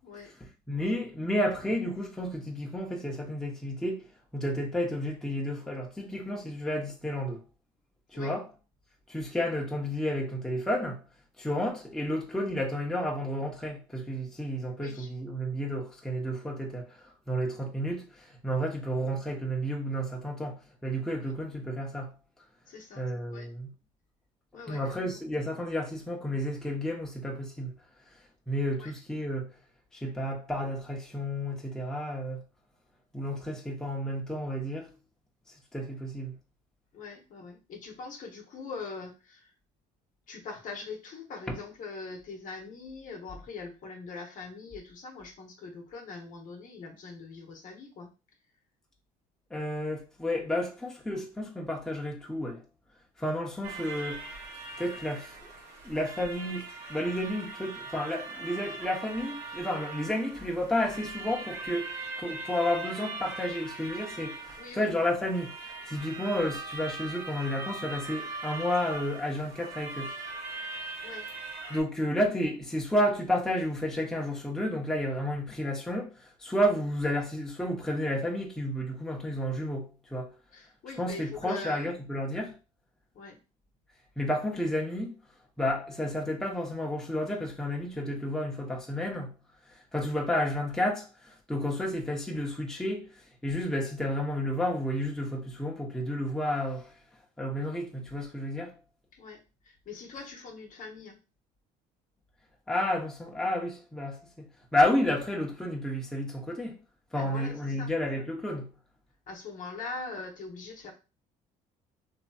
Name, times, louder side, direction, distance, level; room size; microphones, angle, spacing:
voice 1, 0.7-4.1 4.3-7.4 8.1-8.4 9.1-11.0 11.4-22.1 23.0-23.7 24.7-27.7 28.5-29.5 29.9-32.4 33.1-34.9 35.7-36.3 41.5-41.6 49.5-52.6 53.2-54.3 54.8-55.4 55.8-70.1 71.7-80.3 81.0-82.6 84.2-85.1 85.6-89.3 89.7-96.9 97.4-98.7 102.7-106.8 107.1-108.7, left 1 dB, 5° left, 0.8 m, -31 dB
voice 2, 14.8-15.1 21.2-21.3 22.7-23.5 24.5-25.2 28.8-28.9 36.9-39.5 40.3-48.1 64.6-64.9 71.0-71.3 80.5-81.9 83.1-83.4 99.1-101.2 107.1-107.9 109.3-110.9, left 4 dB, 55° left, 0.9 m, -42 dB
sound 1, 53.6-71.8, right 3 dB, 65° right, 0.8 m, -41 dB
3.0 x 2.7 x 2.3 m
supercardioid pair, 80°, 17 cm